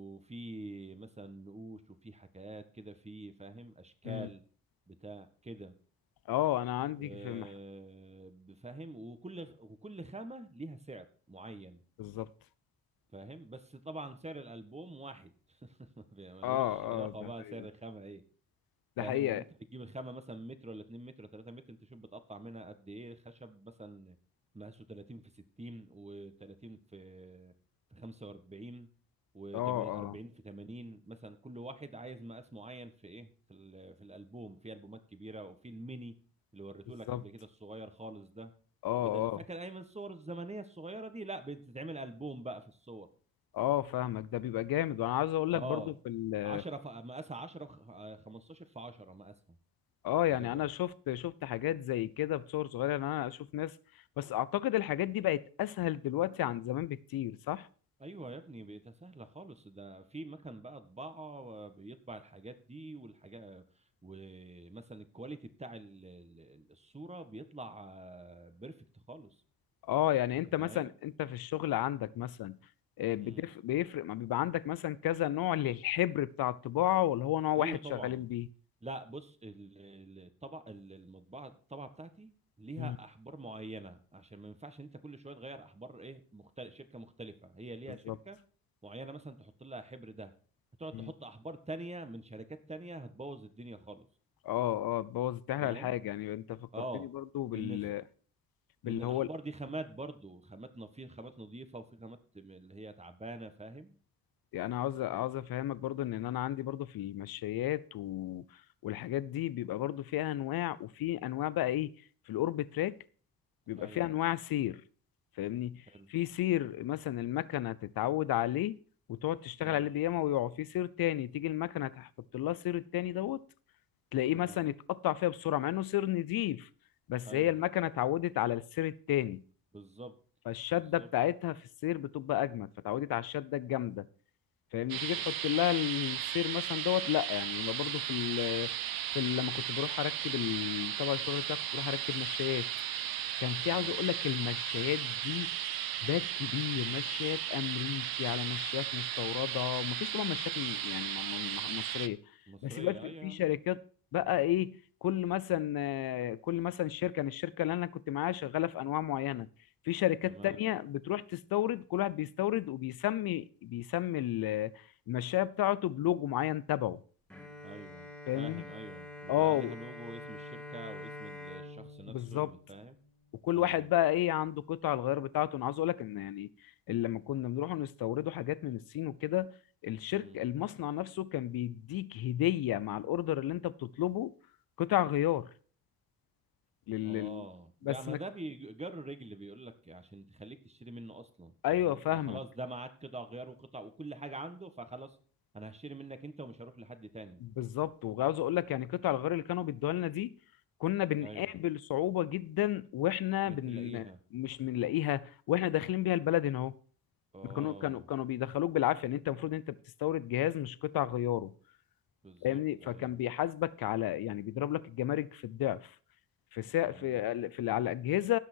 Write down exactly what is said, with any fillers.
وفي مثلا نقوش وفي حكايات كده، في فاهم امم اشكال بتاع كده. اه انا عندي في مح... آه، بفهم، وكل وكل خامة ليها سعر معين. بالظبط. فاهم، بس طبعا سعر الألبوم واحد. اه ملوش اه علاقة ده بقى سعر حقيقة. الخامة ايه. ده فاهم، لان انت حقيقة. بتجيب الخامة مثلا متر ولا اتنين متر ولا تلاتة متر، انت شوف بتقطع منها قد ايه خشب مثلا، مقاسه تلاتين في ستين و30 في في خمسة وأربعين اه اه و40 في تمانين مثلا. كل واحد عايز مقاس معين في ايه، في ال- في الالبوم. في البومات كبيره وفي الميني اللي وريته لك قبل كده، بالظبط. الصغير خالص ده. اه بدل اه فاكر ايمن الصور الزمنيه الصغيره دي، لا بتتعمل البوم بقى في الصور. اه فاهمك، ده بيبقى جامد. وانا عاوز اقول لك برضو في اه، ال عشرة في مقاسها عشرة في خمستاشر في عشرة مقاسها. اه يعني انا آه، شفت شفت حاجات زي كده بصور صغيره، ان انا اشوف ناس. بس اعتقد الحاجات دي بقت اسهل دلوقتي عن زمان بكتير، صح؟ ايوه يا ابني، بقت سهله خالص. ده في مكان بقى طباعه بيطبع الحاجات دي والحاجات، ومثلا الكواليتي بتاع ال- ال- الصوره بيطلع بيرفكت خالص. اه يعني انت انت فاهم. مثلا انت في الشغل عندك مثلا آه، مم. بتف... بيفرق ما بيبقى عندك مثلا كذا نوع للحبر بتاع الطباعه، ولا هو نوع ايوه واحد شغالين طبعا. بيه؟ لا بص، ال- ال- الطبع ال- المطبعه الطبعه بتاعتي مم. ليها احبار معينه، عشان ما ينفعش انت كل شويه تغير احبار ايه، مختلف شركه مختلفه، هي ليها بالظبط. شركه معينه مثلا تحط لها حبر ده. هتقعد مم. تحط احبار تانية من شركات تانية، هتبوظ الدنيا خالص. اه اه بوظ تحلى فاهم. الحاجه. يعني انت فكرتني اه، برضو لان الخ... بال لان باللي هو ال- الاحبار دي خامات برضو، خامات ن- في خامات نظيفه وفي خامات اللي هي تعبانه. فاهم. يعني انا عاوز عاوز افهمك برضو ان انا عندي برضو في المشايات و... والحاجات دي بيبقى برضو فيها انواع، وفي انواع بقى ايه في الاورب تراك. بيبقى فيها ايوه. انواع سير، فاهمني؟ حلو. في سير مثلا المكنه تتعود عليه وتقعد تشتغل عليه مم. بياما ويقع. في سير تاني تيجي المكنه تحط لها سير التاني دوت، تلاقيه مم. مثلا يتقطع فيها بسرعه مع انه سير نضيف، بس هي ايوه المكنه اتعودت على السير التاني. بالظبط. فالشده بالظبط. بتاعتها في السير بتبقى اجمد، فتعودت على الشده الجامده. فاهمني؟ تيجي تحط لها السير مثلا دوت، لا يعني يبقى برضه في ال في ال- لما كنت بروح اركب ال- طبعا الشغل بتاعي كنت بروح اركب مشايات. كان في، عاوز اقول لك المشايات دي باب كبير، مشايات امريكي على مشايات مستورده، ومفيش طبعا مشايات م- يعني م- م- مصريه. بس يبقى مصريه، في في ايوه. شركات بقى ايه، كل مثلا آه، كل مثلا شركه، يعني الشركه اللي انا كنت معاها شغاله في انواع معينه. في شركات تمام. تانية بتروح تستورد، كل واحد بيستورد وبيسمي بيسمي ال- المشاية بتاعته بلوجو معين تبعه. ايوه فاهمني؟ فاهم. ايوه، بيبقى عليها اه لوجو اسم الشركه او اسم الشخص نفسه. بالظبط. فاهم. وكل واحد ايوه. بقى ايه عنده قطع الغيار بتاعته. انا عاوز اقول لك ان يعني اللي لما كنا بنروح نستوردوا حاجات من الصين وكده، الشركه مم. المصنع نفسه كان بيديك هديه مع الاوردر اللي انت بتطلبه، قطع غيار لل اه، ده بس ما ما ده بيجر الرجل اللي بيقول لك عشان تخليك تشتري منه اصلا. ايوه فاهم، هو خلاص فاهمك. ده معاك قطع غيار وقطع وكل حاجه عنده، فخلاص انا هشتري منك انت ومش هروح لحد تاني. بالظبط. وعاوز اقول لك يعني قطع الغيار اللي كانوا بيدوها لنا دي كنا ايوه. بنقابل صعوبه جدا واحنا بن... بتلاقيها. مش بنلاقيها واحنا داخلين بيها البلد هنا اهو. كانوا كانوا اه كانوا بيدخلوك بالعافيه، ان انت المفروض انت بتستورد جهاز مش قطع غياره. فاهمني؟ بالظبط. فكان ايوه. بيحاسبك على، يعني بيضرب لك الجمارك في الضعف، في ساعة في ايوه. في على الاجهزه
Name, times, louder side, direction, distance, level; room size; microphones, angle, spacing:
voice 1, 0.0-4.4 4.9-5.8 7.0-11.8 13.1-18.2 19.0-19.5 19.7-24.2 24.5-27.5 27.9-28.9 29.3-36.1 36.5-38.5 39.0-43.1 45.5-45.9 46.4-49.6 50.2-50.7 58.0-63.6 64.0-69.4 70.6-70.9 73.2-73.5 77.6-78.3 78.8-88.4 88.8-90.3 90.8-94.1 95.6-95.9 96.7-97.1 97.5-98.0 98.8-104.0 113.8-114.1 115.9-116.1 119.6-119.9 124.3-124.6 127.2-127.6 129.7-130.2 130.7-131.1 134.9-135.3 143.6-144.0 152.5-153.5 160.3-160.6 167.6-168.1 168.3-173.0 173.6-173.9 180.1-180.4 187.0-195.2 195.5-197.4 201.2-201.5 203.4-204.2 207.3-208.1 212.2-213.2 216.8-217.2, right 2 dB, 15° right, 1.7 m, -46 dB
voice 2, 6.3-7.5 12.0-12.3 16.4-17.6 19.0-19.4 29.5-30.2 37.1-37.2 38.8-39.4 43.5-46.6 50.0-53.7 54.2-57.7 69.9-72.6 73.0-78.5 82.8-83.0 88.1-88.2 90.9-91.1 94.4-96.7 97.0-98.0 98.8-99.3 104.5-108.4 108.8-111.9 112.3-112.9 113.7-114.8 115.4-115.8 116.1-118.8 119.1-123.4 124.1-126.7 127.1-129.4 130.5-134.1 134.7-138.7 139.1-142.7 143.4-145.5 146.0-152.2 152.6-153.8 154.1-159.5 159.9-167.0 168.3-168.7 169.3-169.7 172.1-172.5 173.4-176.5 176.9-179.5 179.8-184.3 184.8-185.5 186.9-187.4 187.8-188.2 191.6-192.4 197.4-200.3 200.8-204.1 204.3-206.7 207.4-211.5 212.4-215.9 216.5-218.4, left 14 dB, 65° left, 0.7 m, -32 dB
sound 1, 134.9-152.1, right 11 dB, 65° right, 0.8 m, -36 dB
Bowed string instrument, 167.3-173.5, left 1 dB, ahead, 3.0 m, -47 dB
16.0 x 6.2 x 4.6 m
hypercardioid pair, 45°, 39 cm